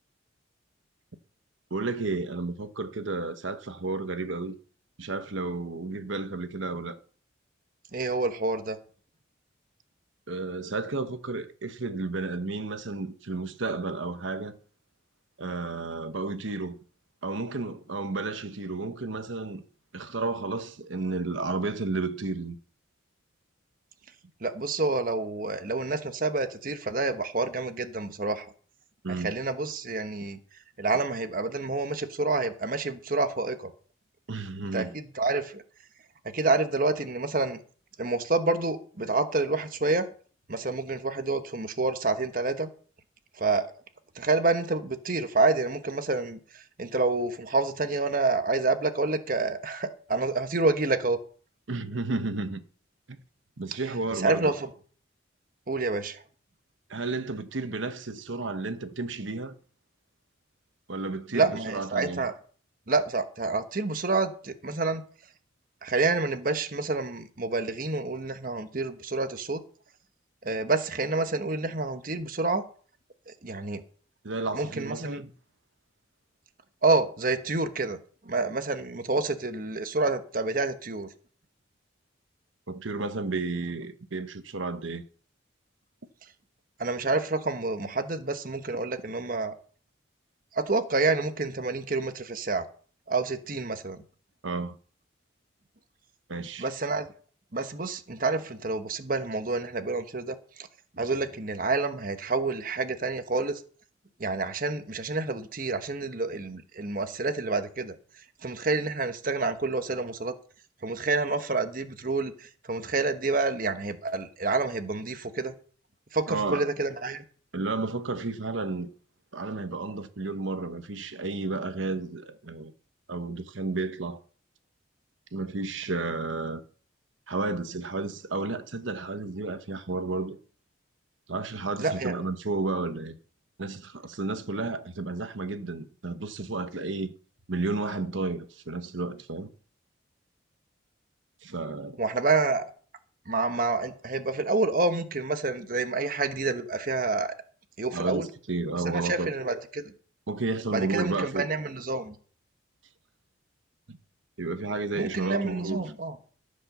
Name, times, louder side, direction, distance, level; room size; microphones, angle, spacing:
voice 1, 1.7-4.5 5.0-7.0 10.3-14.6 15.4-16.8 17.2-19.6 19.9-22.5 29.0-29.3 34.3-35.0 51.7-52.6 53.1-53.2 53.6-54.5 56.9-59.5 60.9-62.3 74.2-75.3 82.7-85.0 94.4-94.8 96.3-96.7 116.3-116.7 117.5-118.9 119.3-122.7 123.1-124.2 125.3-126.6 127.3-130.4 131.3-133.1 133.6-137.1 137.5-139.5 141.4-142.0 147.9-149.3 150.3-151.5 153.9-154.0 154.4-155.8, right 3 dB, 80° right, 1.0 m, -32 dB
voice 2, 7.9-8.8 24.4-28.5 29.2-30.4 30.8-33.7 34.7-35.6 36.3-37.6 38.0-40.1 40.5-42.7 43.4-43.7 44.1-51.2 54.2-54.7 55.7-56.2 61.3-62.3 62.9-65.0 65.8-69.6 70.4-72.6 73.3-73.8 74.5-75.2 76.8-78.0 78.2-81.1 86.8-89.5 90.5-92.6 93.1-94.0 96.6-97.1 97.5-100.7 101.0-103.6 104.2-108.0 108.4-110.3 110.8-115.5 116.1-117.2 131.8-132.1 142.0-142.7 143.3-147.3 147.8-148.3 148.8-149.8 150.7-152.1 155.0-156.2, right 3 dB, 45° right, 1.1 m, -28 dB
14.0 x 5.4 x 6.8 m
head